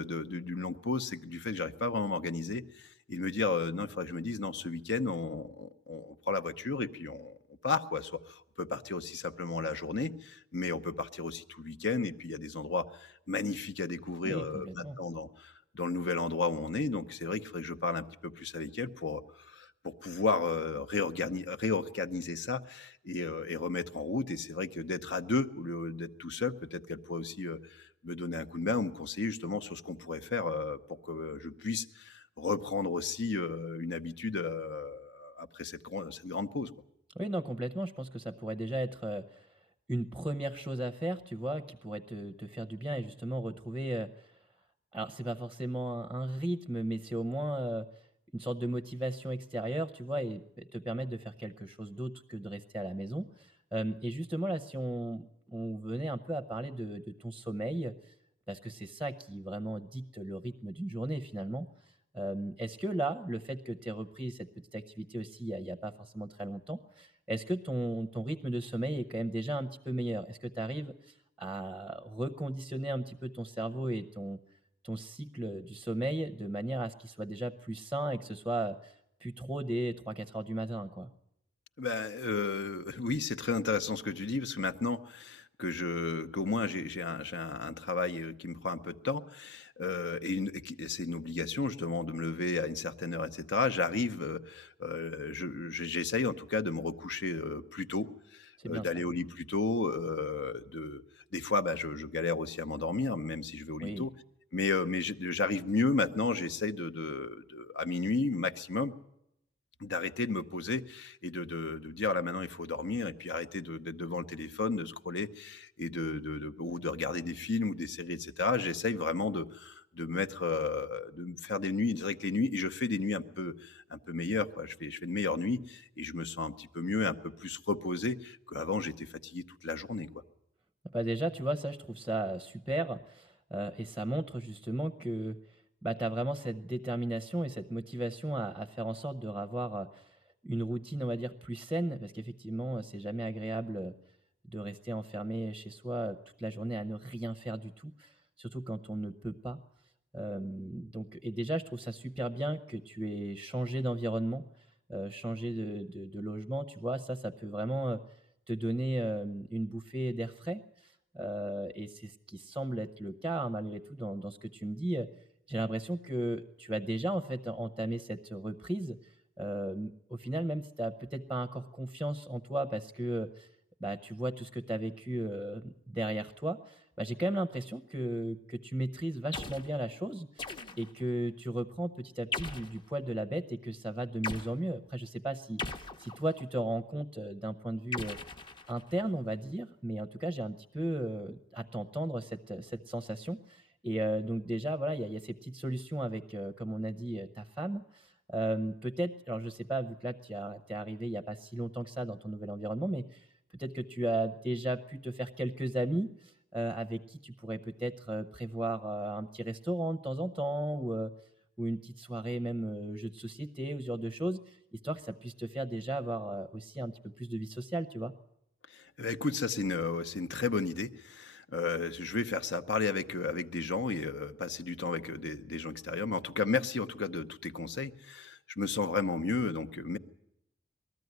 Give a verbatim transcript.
de de d'une longue pause, c'est que du fait que j'arrive pas vraiment à m'organiser et de me dire, heu: «Non, il faudrait que je me dise: "Non, ce week-end, on on on prend la voiture et puis on on part", quoi». Soit on peut partir aussi simplement la journée, mais on peut partir aussi tout le week-end et puis il y a des endroits magnifiques à découvrir, Oui, heu, complètement. maintenant dans dans le nouvel endroit où on est. Donc c'est vrai qu'il faudrait que je parle un petit peu plus avec elle pour, pour pouvoir, heu, réorgani réorganiser ça et heu et remettre en route et c'est vrai que d'être à deux au lieu d'être tout seul, peut-être qu'elle pourrait aussi, heu, me donner un coup de main ou me conseiller justement sur ce qu'on pourrait faire, heu, pour que je puisse reprendre aussi, heu, une habitude, heu, après cette gran cette grande pause, quoi. Oui, non, complètement. Je pense que ça pourrait déjà être, heu, une première chose à faire, tu vois? Qui pourrait te te faire du bien et justement retrouver, heu, alors c'est pas forcément un un rythme, mais c'est au moins, heu, une sorte de motivation extérieure, tu vois? Et p te permettre de faire quelque chose d'autre que de rester à la maison. Hem et justement là, si on on venait un peu à parler de de ton sommeil, parce que c'est ça qui vraiment dicte le rythme d'une journée finalement. Hem, est-ce que là, le fait que tu aies repris cette petite activité aussi il y a il y a pas forcément très longtemps, est-ce que ton ton rythme de sommeil est quand même déjà un petit peu meilleur? Est-ce que tu arrives à reconditionner un petit peu ton cerveau et ton ton cycle du sommeil de manière à ce qu'il soit déjà plus sain et que ce soit, plus trop des trois quatre heures du matin, quoi? Bah, heu, oui, c'est très intéressant ce que tu dis parce que maintenant que je qu'au moins j'ai j'ai un j'ai un un travail, heu, qui me prend un peu de temps, heu et une et qui et c'est une obligation justement de me lever à une certaine heure et cetera. J'arrive, heu heu, je je j'essaye en tout cas de me recoucher, heu, plus tôt, C'est heu, bien ça. d'aller au lit plus tôt, heu, de des fois, bah, je je galère aussi à m'endormir, même si je vais au lit tôt. Oui. Mais heu, mais j j'arrive mieux maintenant, j'essaye de de de à minuit maximum, d'arrêter de me poser et de de de dire: «Là maintenant il faut dormir» et puis arrêter de d'être devant le téléphone, de scroller et de de de ou de regarder des films ou des séries et cetera. J'essaye vraiment de de me mettre, heu, de me faire des nuits. C'est vrai que les nuits et je fais des nuits un peu un peu meilleures, quoi. Je fais je fais de meilleures nuits et je me sens un petit peu mieux et un peu plus reposé qu'avant j'étais fatigué toute la journée, quoi. Bah, déjà, tu vois, ça, je trouve ça super, heu et ça montre justement que, bah, tu as vraiment cette détermination et cette motivation à à faire en sorte de ravoir, heu, une routine, on va dire, plus saine. Parce qu'effectivement, heu, c'est jamais agréable, heu, de rester enfermé chez soi, heu, toute la journée à ne rien faire du tout, surtout quand on ne peut pas. Hem, donc et déjà, je trouve ça super bien que tu aies changé d'environnement, heu, changé de de de logement, tu vois? Ça, ça peut vraiment, heu, te donner, hem, une bouffée d'air frais. Heu et c'est ce qui semble être le cas, hein, malgré tout dans dans ce que tu me dis, heu. J'ai l'impression que tu as déjà, en fait, entamé cette reprise. Hem, au final, même si tu as peut-être pas encore confiance en toi parce que, heu, bah, tu vois tout ce que tu as vécu, heu, derrière toi, bah, j'ai quand même l'impression que que tu maîtrises vachement bien la chose et que tu reprends petit à petit du du poil de la bête et que ça va de mieux en mieux. Après, je sais pas si si toi tu te rends compte, heu, d'un point de vue, heu, interne, on va dire, mais en tout cas, j'ai un petit peu, heu, à t'entendre cette cette sensation et heu, donc déjà, voilà, il y a il y a ces petites solutions avec, heu, comme on a dit, heu, ta femme. Hem, peut-être alors je sais pas, vu que là, tu as tu es arrivé il y a pas si longtemps que ça dans ton nouvel environnement, mais peut-être que tu as déjà pu te faire quelques amis, heu, avec qui tu pourrais peut-être, heu, prévoir, heu, un petit restaurant de temps en temps ou, heu, ou une petite soirée même, heu, jeux de société ou ce genre de choses, histoire que ça puisse te faire déjà avoir, heu, aussi un petit peu plus de vie sociale, tu vois? Eh bah, écoute, ça c'est une, heu, c'est une très bonne idée. Heu, je vais faire ça, parler avec, heu, avec des gens et heu, passer du temps avec, heu, des des gens extérieurs. Mais en tout cas, merci en tout cas de tous tes conseils. Je me sens vraiment mieux donc, heu,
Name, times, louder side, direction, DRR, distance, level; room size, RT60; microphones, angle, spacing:
voice 1, 0.0-7.4 7.6-36.7 81.8-101.0 101.3-104.1 104.5-108.9 109.8-130.1 218.7-230.0, left 4 dB, 60° left, 9 dB, 0.8 m, -33 dB
voice 2, 14.2-15.0 37.2-39.5 39.9-44.3 44.9-47.9 48.3-57.9 58.5-61.7 62.1-74.4 74.8-78.9 79.2-81.1 98.6-98.9 103.8-104.1 130.8-135.4 135.8-140.1 140.4-144.0 144.4-149.6 150.1-154.4 154.9-158.0 158.5-165.1 165.5-169.0 169.4-173.5 173.8-188.2 188.7-203.3 203.6-211.1 211.6-218.1, right 1 dB, 5° right, 7 dB, 0.7 m, -35 dB
sound 1, 179.3-179.7 180.4-181.0 182.3-182.8 184.2-184.5 185.6-186.5 187.9-189.0, left 3 dB, 25° left, 0.8 m, -38 dB
20.0 x 13.5 x 9.4 m, 0.79 s
head